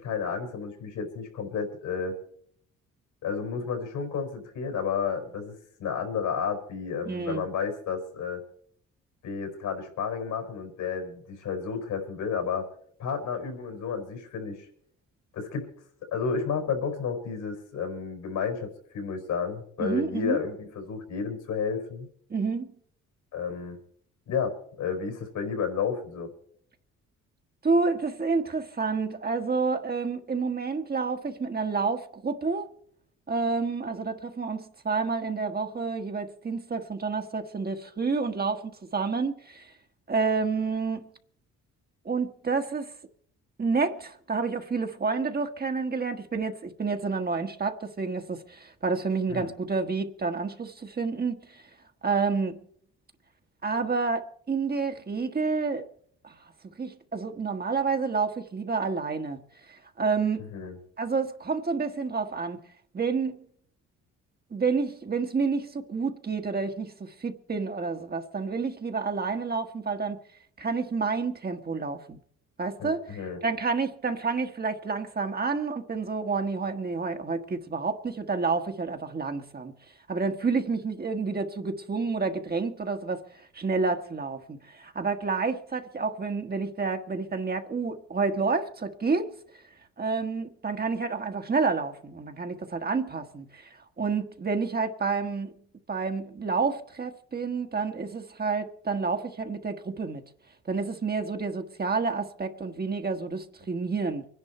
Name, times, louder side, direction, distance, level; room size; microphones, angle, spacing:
voice 1, 0.0-2.2 3.2-8.4 9.2-12.7 13.0-14.7 15.3-15.7 16.1-22.1 23.3-23.8 24.3-26.3 49.3-49.5 60.5-60.8 72.8-73.4, left 6 dB, 80° left, 5.0 m, -31 dB
voice 2, 7.0-7.4 19.8-20.4 22.3-22.7 27.6-32.7 33.3-39.7 40.1-41.1 42.0-42.9 43.6-51.6 52.0-52.6 53.6-55.8 56.2-56.3 56.6-60.5 61.0-62.6 62.9-63.4 64.5-70.2 70.6-72.2 72.6-79.7 80.1-89.3 90.0-95.5 95.9-100.2 100.6-104.3, right 4 dB, 30° right, 1.5 m, -29 dB
24.5 x 10.5 x 4.4 m
cardioid pair, 90°, 30 cm